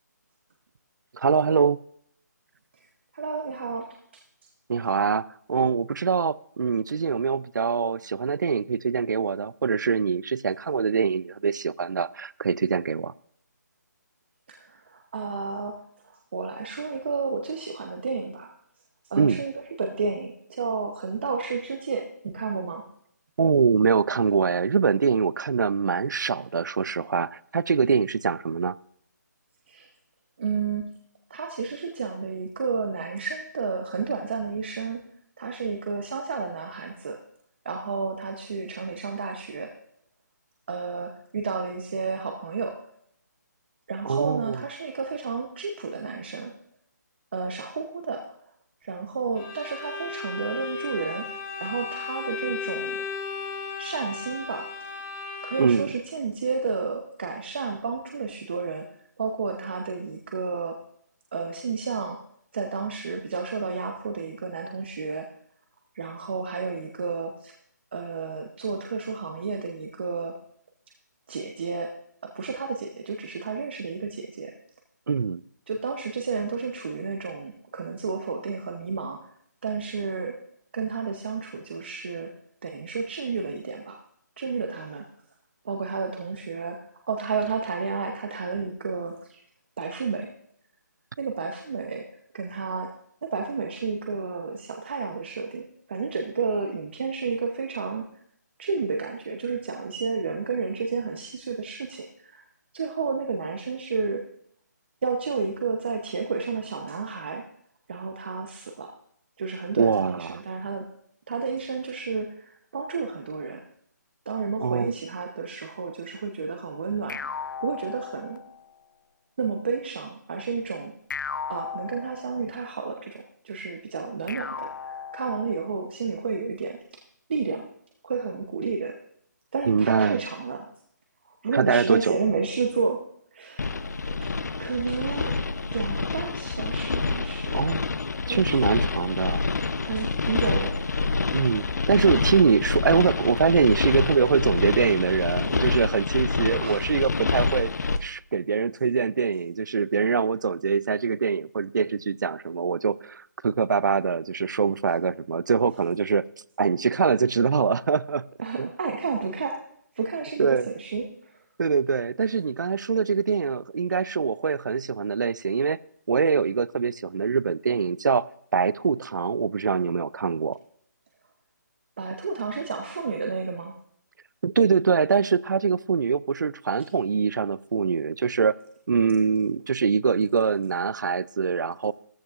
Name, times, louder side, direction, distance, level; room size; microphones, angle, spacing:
voice 1, 1.1-1.8 4.7-13.1 19.2-19.4 23.4-28.7 44.0-44.6 55.6-55.9 75.1-75.4 109.8-110.4 114.6-114.9 129.7-130.2 131.5-132.1 137.5-137.8 138.3-139.4 141.3-147.7 148.0-156.3 156.6-158.3 158.6-158.7 160.4-160.7 161.6-165.8 166.1-170.6 174.4-178.5 178.9-181.9, right 5 dB, 80° right, 0.4 m, -23 dB
voice 2, 3.1-4.2 14.5-15.8 16.0-18.5 19.1-19.5 19.8-22.8 29.7-29.9 30.4-30.9 31.3-35.0 35.4-37.2 37.6-39.7 40.7-42.7 43.9-46.5 47.3-48.2 48.8-51.3 51.6-53.0 53.8-54.7 55.4-58.8 59.2-60.8 61.3-62.2 62.5-65.3 65.9-67.5 67.9-70.4 71.3-71.9 72.2-74.5 75.7-79.2 79.6-80.4 80.7-82.3 82.6-84.0 84.4-85.1 85.6-86.8 87.1-89.4 89.8-90.3 91.2-92.1 92.3-92.9 93.2-98.0 98.6-102.4 102.7-104.2 105.0-107.4 107.9-108.9 109.4-110.9 111.3-113.6 114.3-118.4 119.4-120.9 121.5-126.8 127.3-127.6 128.0-128.9 129.5-130.7 131.4-133.0 133.3-133.9 134.6-135.3 135.7-137.8 138.3-138.7 139.8-140.7 146.6-146.8 147.2-147.3 158.4-159.6 159.9-161.3 172.0-173.7, right 5 dB, 35° right, 0.8 m, -31 dB
Bowed string instrument, 49.4-55.9, left 4 dB, 10° left, 0.5 m, -35 dB
sound 1, 117.1-118.7 121.1-122.7 124.3-125.8, left 6 dB, 90° left, 0.4 m, -36 dB
sound 2, 133.6-148.0, left 4 dB, 60° left, 0.7 m, -27 dB
15.0 x 14.0 x 2.5 m
hypercardioid pair, 175°, 10 cm